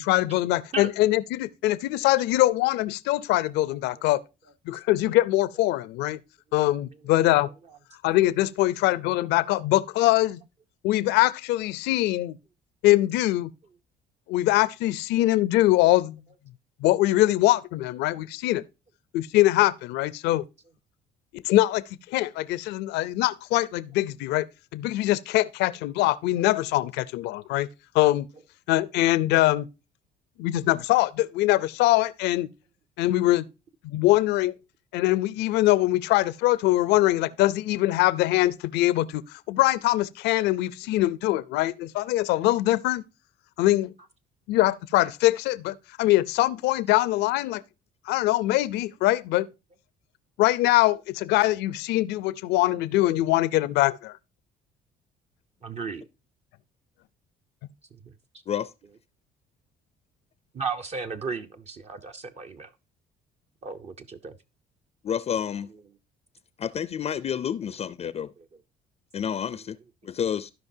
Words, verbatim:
try to build them back. And and if you and if you decide that you don't want him, still try to build him back up because you get more for him, right? Um, but uh, I think at this point you try to build him back up because we've actually seen him do. We've actually seen him do all what we really want from him, right? We've seen it. We've seen it happen, right? So it's not like he can't. Like it's uh, not quite like Bigsby, right? Like Bigsby just can't catch and block. We never saw him catch and block, right? Um, uh, and um, we just never saw it. We never saw it, and and we were wondering. And then we, even though when we tried to throw to him, we were wondering, like, does he even have the hands to be able to? Well, Brian Thomas can, and we've seen him do it, right? And so I think it's a little different. I think you have to try to fix it, but I mean, at some point down the line, like I don't know, maybe, right? But right now, it's a guy that you've seen do what you want him to do, and you want to get him back there. Agreed. Rough. No, I was saying agreed. Let me see how I sent my email. Oh, look at your thing. Rough, um, I think you might be alluding to something there, though, in all honesty, because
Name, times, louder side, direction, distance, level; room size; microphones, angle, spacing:
voice 1, 0.0-4.2 4.7-6.2 6.5-7.5 8.0-10.4 10.8-12.3 12.8-13.5 14.3-16.2 16.8-18.6 19.1-20.4 21.4-21.8 22.1-24.5 24.7-27.7 27.9-28.3 28.7-29.7 30.4-32.5 33.0-33.5 33.8-34.6 34.9-39.2 39.5-43.0 43.6-43.9 44.5-47.6 48.1-49.5 50.4-54.1, left 16 dB, 90° left, 0.6 m, -23 dB
voice 2, 55.6-56.1 58.0-58.1 60.5-62.7 63.6-64.4 68.4-68.5, right 5 dB, 40° right, 0.6 m, -34 dB
voice 3, 65.0-65.7 66.6-68.3 69.1-69.8 70.0-70.5, left 8 dB, 40° left, 0.4 m, -29 dB
16.0 x 5.3 x 2.7 m
cardioid pair, 110°, 17 cm